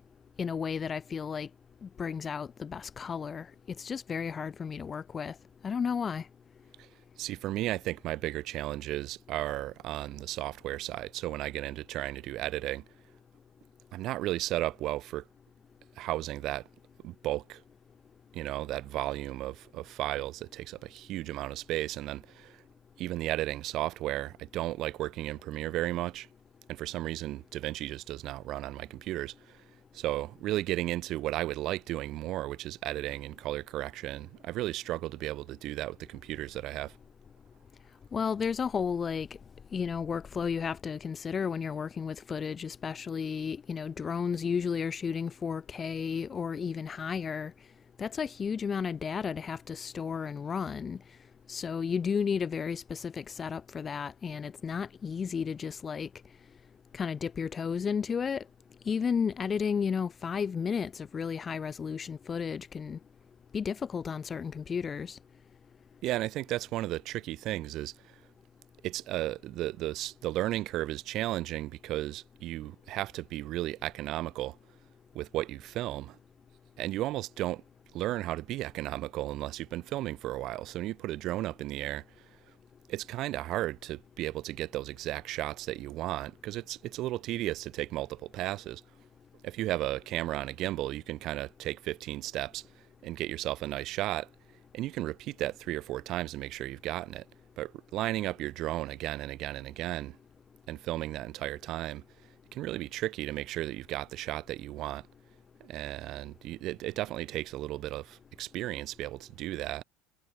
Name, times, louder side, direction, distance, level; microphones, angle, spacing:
voice 1, 0.4-1.5 1.8-3.5 3.8-5.4 5.6-6.3 38.1-39.3 39.7-47.5 48.0-51.0 51.5-56.1 56.9-58.4 58.9-63.0 63.5-65.2, left 6 dB, 20° left, 1.8 m, -33 dB
voice 2, 7.2-12.8 13.9-15.3 16.0-16.7 17.0-17.6 18.3-22.6 23.0-26.3 26.7-29.6 29.9-36.9 66.0-68.1 68.8-74.6 75.1-76.2 76.8-77.6 77.9-82.0 82.9-88.8 89.4-92.7 93.0-94.3 94.7-97.3 97.6-100.2 100.7-102.0 102.5-105.0 105.6-109.8, right 15 dB, 45° right, 3.8 m, -34 dB
cardioid pair, 165°, 0 cm